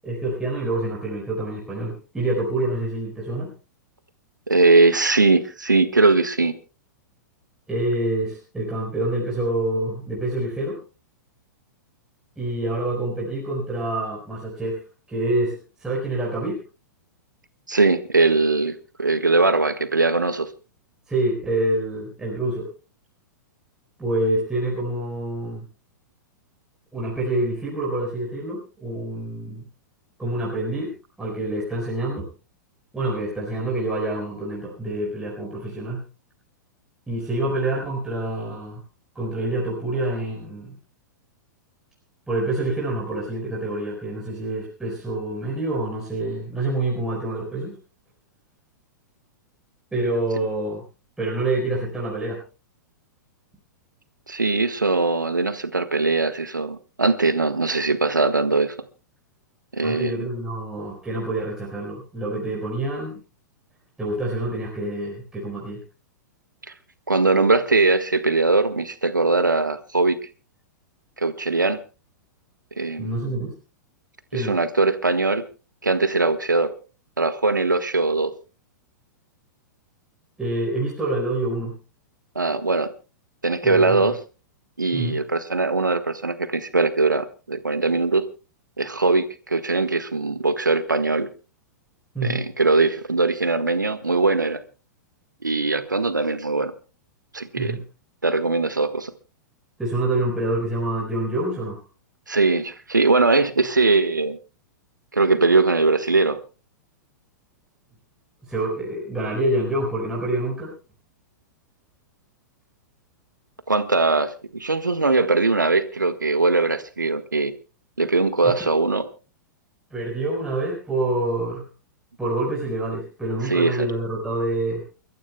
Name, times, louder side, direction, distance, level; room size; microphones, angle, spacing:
voice 1, 0.0-3.5 7.7-10.8 12.4-14.8 15.1-16.6 21.1-22.7 24.0-25.6 26.9-29.6 30.2-30.9 31.2-32.3 32.9-36.1 37.1-38.8 39.1-40.8 42.3-47.8 49.9-50.8 51.2-52.4 59.8-63.2 64.0-65.8 73.0-73.5 74.3-74.6 80.4-81.7 83.6-84.1 84.9-85.2 92.1-92.4 97.6-97.8 99.8-101.8 108.4-110.7 118.4-118.7 119.9-121.6 122.2-124.8, right 2 dB, 5° right, 4.4 m, -26 dB
voice 2, 4.5-6.5 17.7-20.5 54.3-58.7 59.7-60.3 67.1-70.2 71.2-71.8 72.8-73.3 74.3-75.4 75.8-76.7 77.2-78.3 82.3-82.9 83.4-84.2 84.8-88.2 88.8-91.3 92.2-94.6 95.4-96.7 97.3-97.8 98.2-99.1 102.3-104.4 105.1-106.4 113.7-117.5 118.0-119.1 123.4-123.9, right 3 dB, 80° right, 1.4 m, -21 dB
29.5 x 13.5 x 2.2 m
figure-of-eight pair, 105°, 10 cm